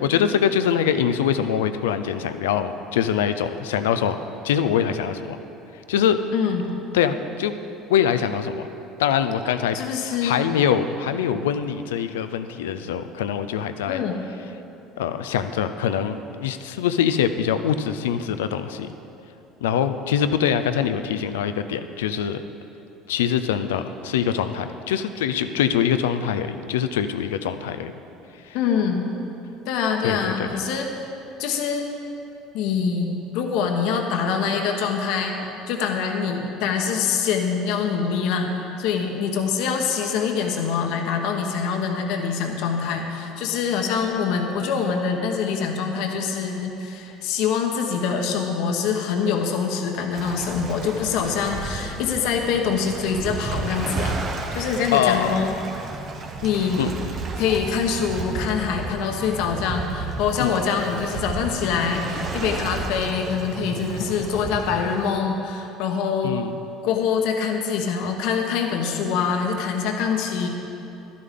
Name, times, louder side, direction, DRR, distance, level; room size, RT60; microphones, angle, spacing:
voice 1, 0.0-4.2 4.4-5.4 5.9-6.2 6.9-7.5 7.9-8.7 9.0-14.0 15.0-18.9 19.6-22.4 23.1-27.9 28.5-28.6 30.0-30.5 54.9-55.5 56.8-56.9 60.4-60.5 66.2-66.5, left 8 dB, 90° left, 10 dB, 0.5 m, -23 dB
voice 2, 6.3-6.8 9.7-10.4 13.9-14.2 28.5-29.0 29.7-30.9 31.4-31.8 32.5-35.4 35.7-38.5 38.8-54.2 54.5-55.5 56.4-56.8 57.4-66.4 66.8-70.5, left 6 dB, 70° left, 3 dB, 1.1 m, -24 dB
Waves surf, 50.1-65.1, right 3 dB, 45° right, 1.3 m, -32 dB
12.0 x 11.0 x 3.8 m, 2.9 s
supercardioid pair, 80°, 0 cm